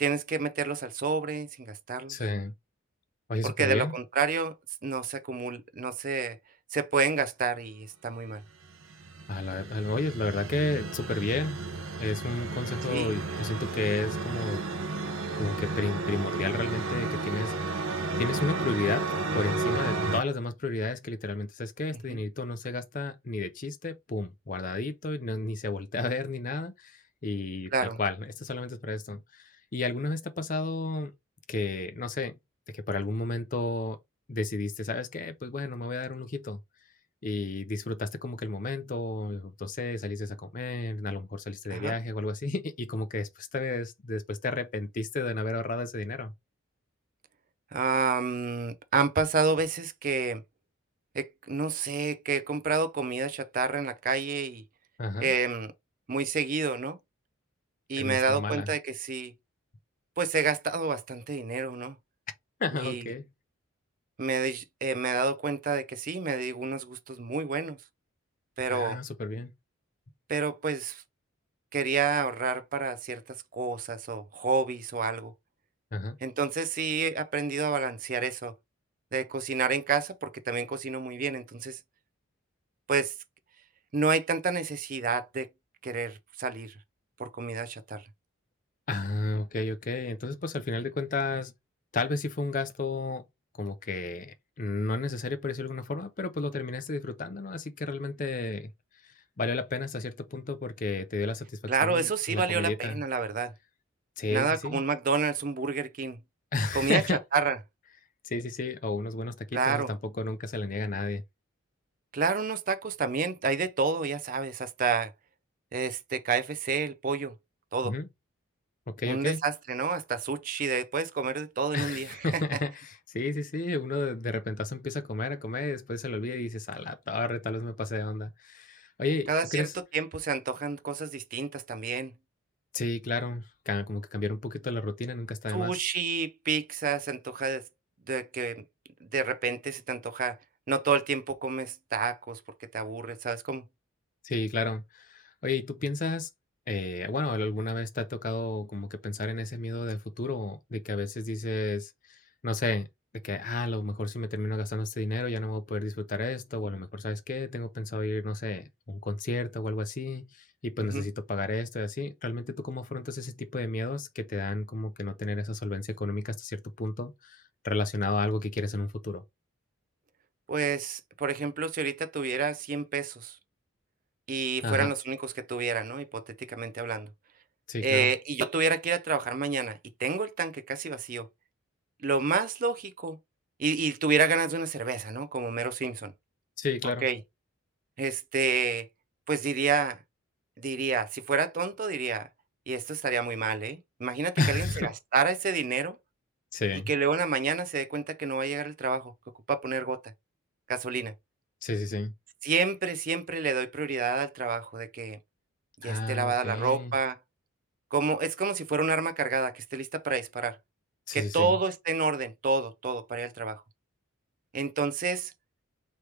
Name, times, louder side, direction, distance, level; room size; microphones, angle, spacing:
voice 1, 0.0-2.1 3.4-4.5 4.8-6.4 6.7-8.4 12.9-13.1 22.1-22.2 27.7-28.0 41.7-41.9 47.7-50.4 51.1-54.6 55.2-55.7 56.1-57.0 57.9-59.3 60.2-62.0 62.7-63.0 64.2-67.8 68.6-69.0 70.3-71.0 71.7-73.2 73.5-75.3 76.2-78.5 79.1-81.8 82.9-83.1 83.9-85.5 85.8-86.7 87.2-88.0 101.7-103.5 104.3-106.2 106.7-107.0 107.3-107.6 109.5-109.9 112.1-115.1 115.7-117.3 117.7-117.9 119.1-122.2 129.3-129.7 129.9-132.1 135.5-137.6 138.1-138.6 139.1-140.4 140.7-142.4 142.7-143.6 160.9-161.0 170.5-173.4 174.3-177.1 177.8-181.3 182.0-183.2 183.6-186.1 187.0-187.2 188.0-188.9 189.3-190.0 190.6-192.3 192.7-196.0 196.9-199.1 199.5-200.0 200.7-201.1 202.4-205.2 205.8-207.2 207.9-210.6 211.1-213.6 214.5-215.3, right 5 dB, 40° right, 0.5 m, -29 dB
voice 2, 2.1-2.5 3.3-3.9 9.3-11.6 12.0-14.6 15.4-17.9 18.2-19.1 19.3-31.1 31.5-32.4 32.7-34.0 34.3-36.6 37.2-46.3 55.0-55.3 58.0-58.7 62.6-63.3 68.7-69.5 75.9-76.2 88.9-91.5 91.9-93.2 93.6-98.7 99.0-103.0 104.2-104.8 106.5-107.2 108.2-111.2 117.8-118.1 118.9-119.4 121.7-129.7 132.7-135.8 144.2-146.3 146.7-152.9 153.2-169.2 174.6-174.9 177.7-178.1 186.6-187.1 194.4-194.9 196.5-196.9 201.6-202.1 205.8-206.9 211.1-211.5, left 2 dB, 40° left, 0.5 m, -32 dB
sound 1, 8.6-20.2, right 3 dB, 75° right, 0.8 m, -32 dB
3.3 x 3.1 x 4.5 m
head